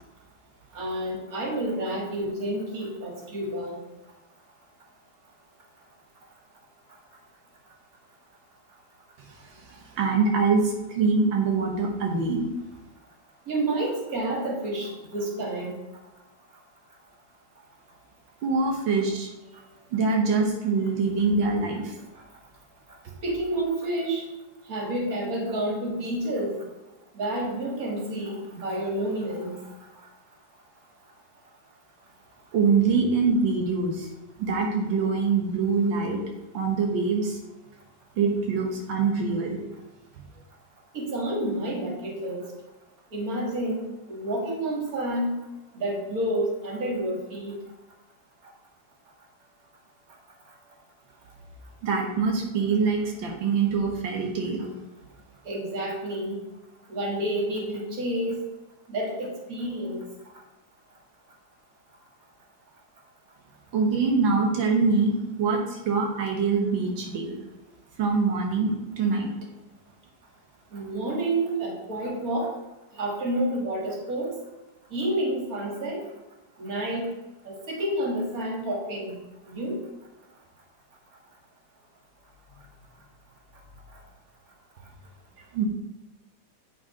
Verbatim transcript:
And I will drag you gently past Cuba. And I'll scream underwater again. You might scare the fish this time. Poor fish, they are just living their life. Speaking of fish, have you ever gone to beaches where you can see bioluminescence? Only in videos, that glowing blue light on the waves, it looks unreal. It's on my bucket list. Imagine walking on sand that glows under your feet. That must feel like stepping into a fairy tale. Exactly. One day we will chase that experience. Okay, now tell me what's your ideal beach day from morning to night? Morning, a quiet walk. Afternoon, water sports. Evening, sunset. Night, uh, sitting on the sand talking. You?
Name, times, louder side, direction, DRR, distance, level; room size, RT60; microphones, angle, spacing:
voice 1, 0.7-3.8 13.5-15.8 23.2-24.3 24.7-26.5 27.1-29.6 40.9-42.5 43.1-45.3 45.7-47.5 55.5-56.4 56.9-58.4 58.9-60.1 70.7-72.5 73.0-74.3 74.9-76.0 76.6-77.1 77.5-79.2 79.5-79.8, right 1 dB, 50° right, -1 dB, 2.3 m, -29 dB
voice 2, 9.2-12.5 18.4-19.6 19.9-22.0 32.5-34.1 34.4-36.2 36.5-37.4 38.2-39.6 51.8-54.7 63.7-67.3 68.0-69.3 85.5-85.7, right 4 dB, 90° right, 0 dB, 2.0 m, -24 dB
8.8 x 5.5 x 4.9 m, 1.0 s
omnidirectional pair, 2.0 m